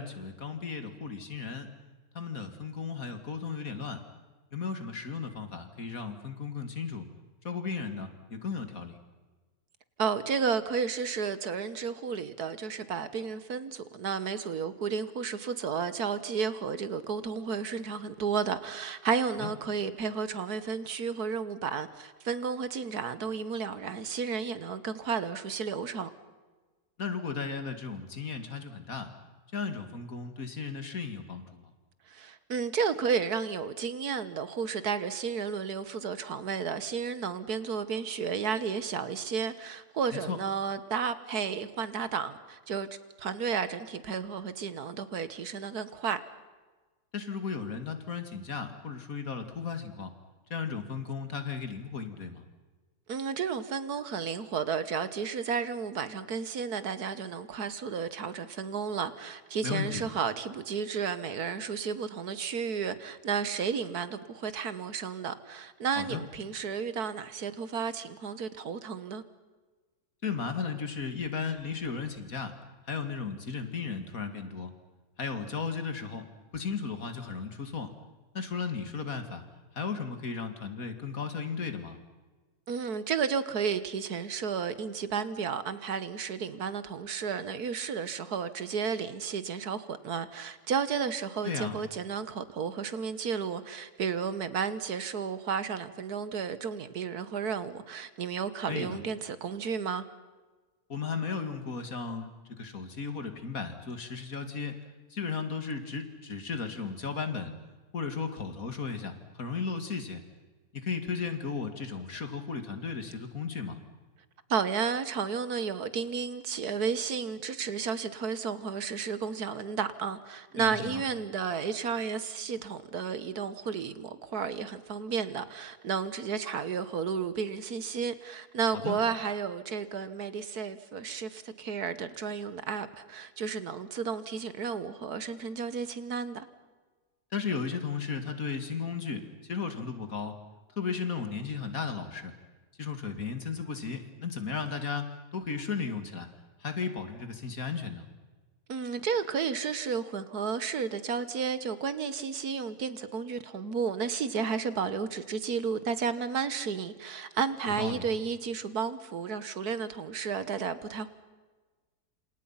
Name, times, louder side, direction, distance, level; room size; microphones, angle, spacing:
voice 1, 0.0-1.7 2.1-4.0 4.5-7.1 7.4-9.0 19.4-19.5 27.0-29.1 29.5-31.7 40.1-40.4 47.1-50.1 50.5-52.4 59.6-60.0 65.9-66.2 70.2-72.5 72.9-74.7 75.2-76.3 76.5-77.9 78.3-79.4 79.7-82.0 91.4-91.8 98.7-99.0 100.9-104.8 105.1-107.5 107.9-110.2 110.7-113.8 120.6-121.0 128.7-129.0 137.3-140.4 140.8-142.3 142.8-146.3 146.6-148.0 157.6-158.0, left 5 dB, 65° left, 2.7 m, -35 dB
voice 2, 10.0-26.1 32.1-42.9 43.2-46.2 53.1-69.2 82.7-100.1 114.5-136.5 148.7-161.1, right 6 dB, 80° right, 1.9 m, -32 dB
28.0 x 27.5 x 5.8 m
omnidirectional pair, 1.6 m